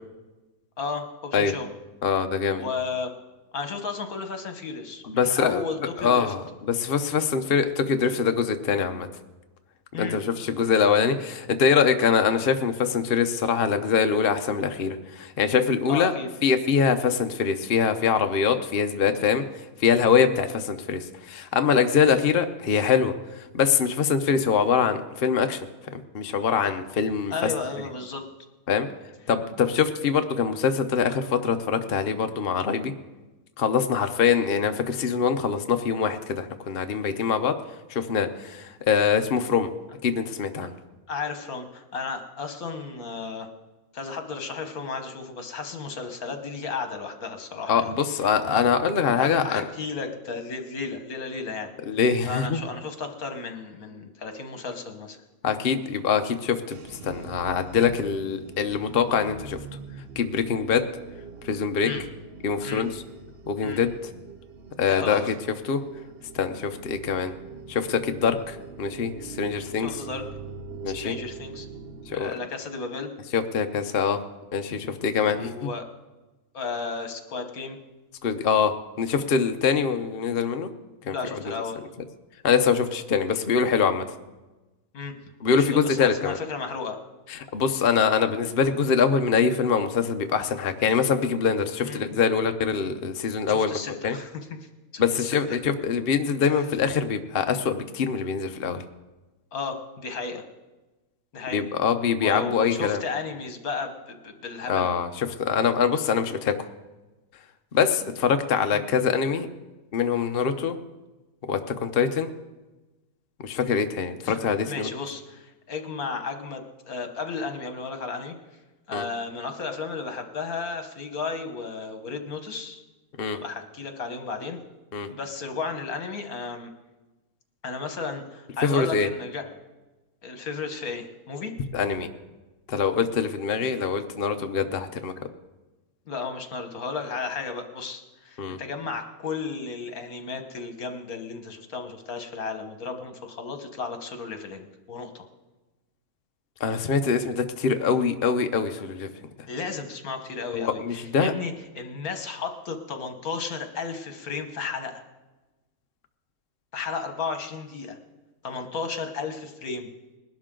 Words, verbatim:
اه هوبسون ايوه. شو. اه ده جامد. وانا شفت اصلا كل فاست اند فيوريوس من بس اول طوكيو دريفت. اه بس فاست فاست اند فيري طوكيو دريفت ده الجزء التاني عامة. ده انت ما امم شفتش الجزء الاولاني. انت ايه رايك؟ انا انا شايف ان فاست اند فيريوس الصراحه الاجزاء الاولى احسن من الاخيره. يعني شايف اه الاولى اكيد. فيها فيها فاست اند فيريوس، فيها فيها عربيات، فيها سباقات، فاهم؟ فيها الهويه بتاعت فاست اند فيريوس. اما الاجزاء الاخيره هي حلوه بس مش فاست اند فيريوس، هو عباره عن فيلم اكشن، فاهم؟ مش عباره عن فيلم فاست ايوه ايوه فيريوس، بالظبط. فاهم؟ طب طب شفت في برضه كان مسلسل طلع اخر فتره اتفرجت عليه برضه مع قرايبي. خلصنا حرفيا، يعني انا فاكر سيزون واحد خلصناه في يوم واحد كده، احنا كنا قاعدين بايتين مع بعض شفناه. آه اسمه فروم، اكيد انت سمعت عنه. عارف فروم. انا اصلا آه، كذا حد رشح لي فروم عايز اشوفه، بس حاسس المسلسلات دي ليها قاعده لوحدها الصراحه اه يعني. بص، آه، انا هقول لك على حاجه عن... احكي لك ده ليله ليله ليله يعني. ليه؟ انا شو انا شفت اكتر من من ثلاثين مسلسل مثلا. اكيد، يبقى اكيد شفت. استنى هعدلك ال- المتوقع ان انت شفته. اكيد بريكنج باد، بريزون امم بريك، جيم اوف امم ثرونز، ووكينج امم ديد. آه ده خلاص. اكيد شفته. استنى شفت ايه كمان؟ شفت اكيد دارك، ماشي، سترينجر شفت ثينجز، دارك، ماشي. سترينجر ثينجز، شو... لا كاسا دي بابيل، شفت يا كاسا، اه ماشي. شفت ايه كمان؟ و سكواد جيم. سكويد، اه شفت التاني واللي نزل منه. كان لا في شفت جزء السنة الاول. اللي فاتت. انا لسه ما شفتش التاني بس بيقولوا حلو عامه. امم وبيقولوا في وش جزء بس تالت حاسس انها كمان. فكره محروقه. بص، انا انا بالنسبه لي الجزء الاول من اي فيلم او مسلسل بيبقى احسن حاجه. يعني مثلا بيكي بلايندرز شفت امم الاجزاء الاولى غير ال- السيزون الاول شفت مثلا الستة. الثاني. شفت بس شفت الستة. شفت اللي بينزل دايما في الاخر بيبقى اسوأ بكتير من اللي بينزل في الاول. اه دي حقيقة، دي حقيقة. بيبقى اه بي بيعبوا و- اي وشفت كلام. انيميز بقى ب- ب- بالهبل. اه شفت. انا انا بص، انا مش اوتاكو بس اتفرجت على كذا انمي، منهم ناروتو واتاك اون تايتن. مش فاكر ايه تاني اتفرجت على ديس ماشي نوت. بص، اجمع اجمد آه قبل الانمي، قبل ما اقولك على الانمي، آه من اكتر الافلام اللي بحبها فري جاي وريد نوتس. امم. ابقى احكي لك عليهم بعدين. امم. بس رجوعا للانمي، آم، انا مثلا عايز اقول الفيفوريت لك ان ايه؟ جا... الفيفوريت في ايه موفي. الانمي. انت لو قلت اللي في دماغي، لو قلت ناروتو بجد هحترمك اوي. لا هو مش ناruto، هقول لك على حاجه بقى بص. انت امم. جمع كل الانيمات الجامده اللي انت شفتها ما شفتهاش في العالم، اضربهم في الخلاط يطلع لك سولو ليفلنج ونقطه. انا سمعت الاسم ده كتير قوي قوي قوي، سولو ليفلنج ده. لازم تسمعه كتير قوي هو قوي. مش يا ده؟ ابني الناس حطت تمنتاشر الف فريم في حلقه، في حلقه اربعة وعشرين دقيقه، تمنتاشر الف فريم.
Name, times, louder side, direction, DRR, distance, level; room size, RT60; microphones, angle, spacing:
voice 1, 0.8-1.7 2.6-3.1 3.5-6.3 9.9-10.2 15.9-16.3 27.3-28.2 40.6-40.7 41.1-43.5 43.9-47.8 48.5-48.7 49.2-51.7 52.2-55.2 61.8-62.0 62.6-62.8 63.6-63.8 64.9-65.3 69.8-70.2 70.9-71.7 72.1-73.1 75.3-75.9 76.5-77.8 81.1-81.9 84.9-85.1 85.5-87.0 91.8-92.0 93.5-94.3 94.9-95.6 99.5-100.4 101.3-101.6 102.2-104.9 108.7-108.9 114.2-114.4 114.7-118.3 118.9-122.8 123.3-124.6 125.1-126.7 127.6-129.4 130.2-131.6 136.1-145.3 149.5-155.0 156.7-158.0 158.4-159.9, left 4 dB, 75° left, 6 dB, 1.8 m, -33 dB
voice 2, 2.0-2.6 5.0-5.6 6.0-9.1 10.0-16.1 16.4-19.4 19.8-27.5 28.7-28.9 29.3-32.9 33.6-37.6 37.9-39.7 40.0-40.7 47.7-49.6 51.9-52.6 55.4-59.6 60.2-60.9 61.4-61.9 62.4-62.9 63.5-63.9 64.8-65.2 65.6-65.8 66.3-67.3 67.7-69.9 70.8-71.1 72.1-72.3 73.3-74.2 74.5-75.7 78.2-80.7 81.0-81.4 82.4-84.0 85.4-86.4 87.3-93.8 94.0-94.2 95.0-98.8 101.5-103.0 104.7-106.6 107.7-109.5 109.9-110.8 111.5-112.3 113.4-114.9 118.9-119.0 123.2-123.4 124.9-125.1 128.6-129.1 131.7-132.1 132.7-135.1 138.4-138.6 146.6-149.1 150.5-151.3, left 6 dB, 50° left, 7 dB, 0.8 m, -24 dB
sound 1, 56.7-72.2, right 4 dB, 50° right, 0.9 m, -43 dB
20.0 x 12.0 x 3.8 m, 1.1 s
omnidirectional pair, 1.6 m